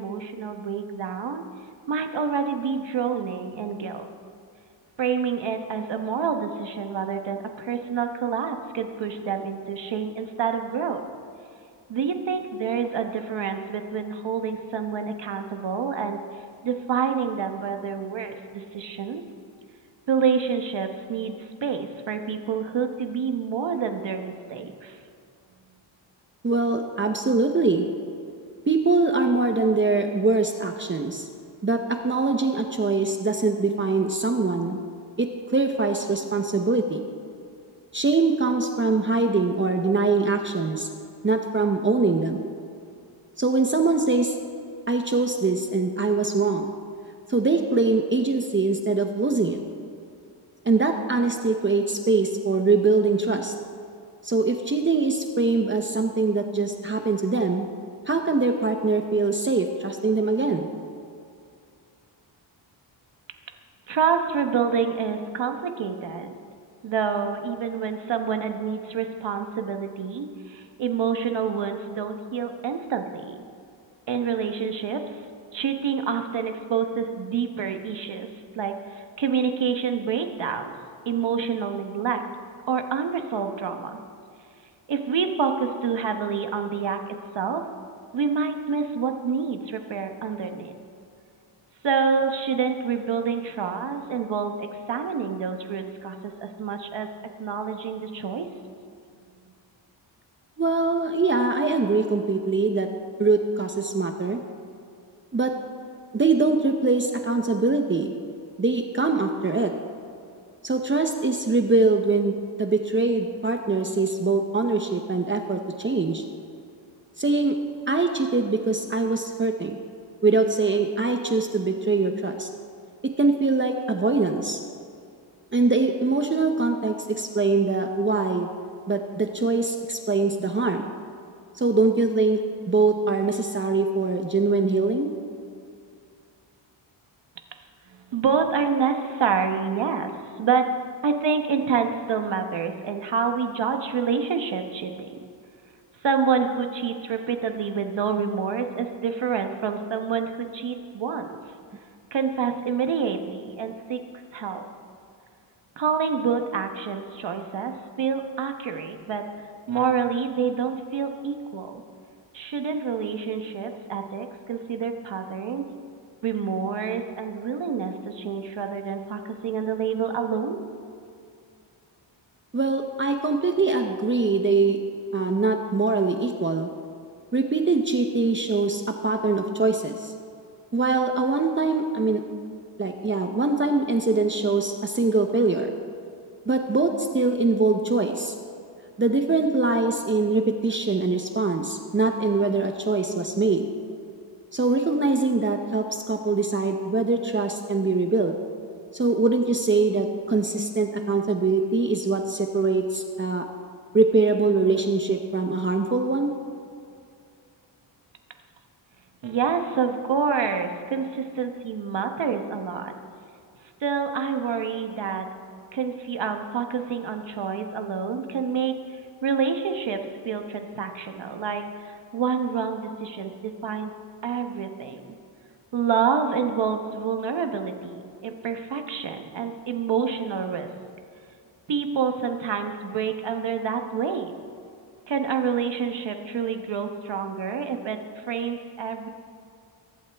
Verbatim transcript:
emotional breakdown might already be drowning in guilt. Framing it as a moral decision rather than a personal collapse could push them into shame instead of growth. Do you think there is a difference between holding someone accountable and defining them by their worst decisions? Relationships need space for people who to be more than their mistakes. Well, absolutely. People are more than their worst actions, but acknowledging a choice doesn't define someone, it clarifies responsibility. Shame comes from hiding or denying actions, not from owning them. So when someone says, I chose this and I was wrong, so they claim agency instead of losing it. And that honesty creates space for rebuilding trust. So if cheating is framed as something that just happened to them, how can their partner feel safe trusting them again? Trust rebuilding is complicated, though even when someone admits responsibility, emotional wounds don't heal instantly. In relationships, cheating often exposes deeper issues like communication breakdowns, emotional neglect, or unresolved trauma. If we focus too heavily on the act itself, we might miss what needs repair underneath. So, shouldn't rebuilding trust involve examining those root causes as much as acknowledging the choice? Well, yeah, I agree completely that root causes matter, but they don't replace accountability. They come after it. So trust is rebuilt when the betrayed partner sees both ownership and effort to change. Saying, I cheated because I was hurting, without saying, I choose to betray your trust. It can feel like avoidance. And the emotional context explains the why, but the choice explains the harm. So don't you think both are necessary for genuine healing? Both are necessary, yes, but I think intent still matters in how we judge relationship cheating. Someone who cheats repeatedly with no remorse is different from someone who cheats once, confesses immediately, and seeks help. Calling both actions choices feel accurate, but morally they don't feel equal. Shouldn't relationships ethics consider patterns, remorse, and willingness to change rather than focusing on the label alone? Well, I completely agree they are not morally equal. Repeated cheating shows a pattern of choices, while a one time, I mean, like, yeah, one time incident shows a single failure, but both still involve choice. The difference lies in repetition and response, not in whether a choice was made. So recognizing that helps couple decide whether trust can be rebuilt. So wouldn't you say that consistent accountability is what separates a repairable relationship from a harmful one? Yes, of course. Consistency matters a lot. Still, I worry that confu- uh, focusing on choice alone can make relationships feel transactional, like one wrong decision defines everything. Love involves vulnerability, imperfection, and emotional risk. People sometimes break under that weight. Can a relationship truly grow stronger if it frames every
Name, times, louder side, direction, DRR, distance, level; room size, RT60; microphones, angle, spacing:
voice 1, 0.0-1.4 1.9-4.1 5.0-11.0 11.9-16.2 16.6-19.2 20.1-25.0 63.9-66.3 66.8-73.4 74.1-75.2 75.5-78.3 78.5-80.7 81.1-82.2 82.7-84.0 84.9-87.6 88.1-90.7 91.8-97.1 97.4-98.5 138.1-140.1 140.4-140.7 141.0-145.2 146.0-151.4 152.1-154.0 154.3-154.6 155.8-159.2 159.7-161.8 162.3-165.6 166.2-170.6 209.2-212.9 213.8-215.3 215.7-218.7 219.2-223.9 224.2-225.0 225.7-230.7 231.7-234.3 235.1-239.1, right 6 dB, 60° right, 6 dB, 1.2 m, -27 dB
voice 2, 26.4-27.9 28.7-31.2 31.6-34.8 35.2-37.1 37.9-40.9 41.2-42.5 43.4-44.4 44.9-46.7 47.3-49.6 50.6-53.5 54.2-57.7 58.1-60.7 100.6-102.9 103.2-104.4 105.3-105.5 106.1-108.1 108.6-109.7 110.6-116.2 117.2-117.6 117.9-119.8 120.2-122.5 123.0-124.6 125.5-128.5 128.9-130.9 131.6-132.4 132.7-135.1 172.5-174.8 175.1-176.7 177.3-180.1 180.7-182.2 182.8-185.7 186.5-188.3 189.0-193.7 194.5-198.4 199.0-203.4 203.9-206.3, right 3 dB, 25° right, 4 dB, 0.8 m, -23 dB
23.0 x 11.5 x 3.5 m, 2.4 s
wide cardioid pair, 135°, 48 cm